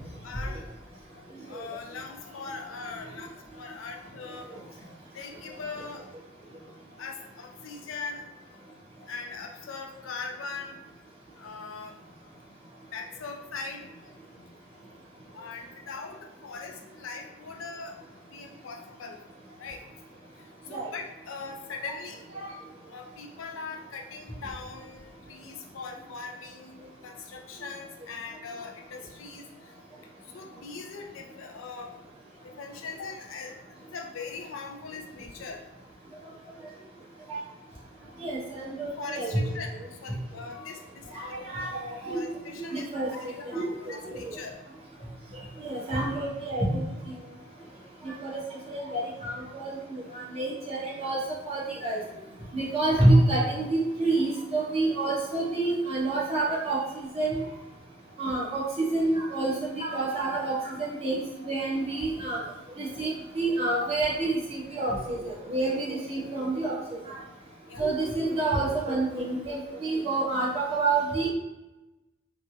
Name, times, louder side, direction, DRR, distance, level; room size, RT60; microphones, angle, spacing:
voice 1, 0.2-0.6 1.5-4.5 5.1-6.0 7.0-8.2 9.1-10.8 11.4-11.9 12.9-13.9 15.3-17.9 18.3-19.2 19.6-19.8 20.7-22.5 22.9-26.8 27.0-29.5 30.3-31.9 32.6-33.5 33.9-35.6 38.8-39.7 40.0-44.5 67.7-67.8, left 4 dB, 75° left, 2 dB, 0.5 m, -40 dB
voice 2, 38.2-39.5 41.1-42.2 42.5-43.1 43.5-43.7 44.1-44.2 45.6-46.8 48.0-48.3 48.7-49.7 50.1-51.2 51.5-52.0 52.5-56.8 57.1-57.4 58.2-58.6 58.9-61.2 61.4-62.4 62.8-66.8 67.1-67.2 67.8-71.3, right 2 dB, 30° right, -6 dB, 1.2 m, -28 dB
4.2 x 2.2 x 3.2 m, 1.0 s
head